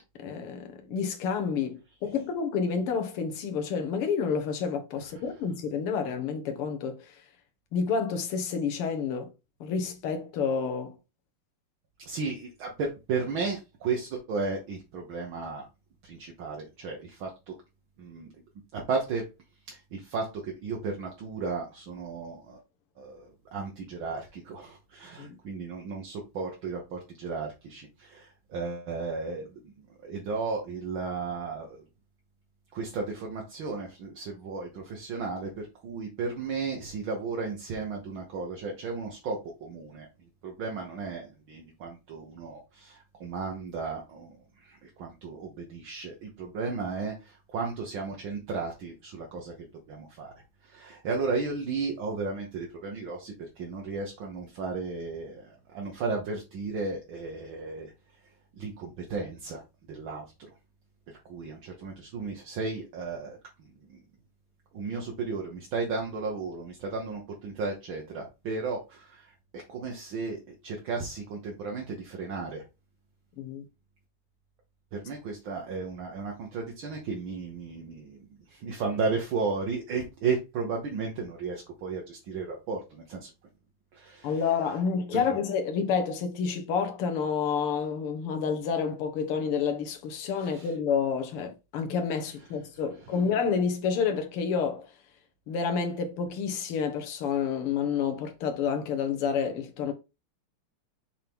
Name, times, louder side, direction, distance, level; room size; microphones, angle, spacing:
voice 1, 0.2-7.1 7.7-9.3 9.6-11.0 25.2-25.3 73.4-73.6 84.2-94.9 95.5-99.9, left 6 dB, 80° left, 2.0 m, -29 dB
voice 2, 12.0-15.6 16.0-17.5 18.0-18.3 18.7-19.2 19.7-22.6 23.0-29.6 30.0-31.8 32.7-40.1 40.4-44.4 44.6-49.5 49.9-50.3 50.6-57.9 58.6-59.6 59.9-60.3 61.3-63.4 63.9-64.0 64.7-72.6 74.9-83.3 83.9-84.4 85.1-85.2 90.4-90.7 93.1-93.2, right 4 dB, 65° right, 1.9 m, -34 dB
7.4 x 3.8 x 3.6 m
omnidirectional pair, 2.4 m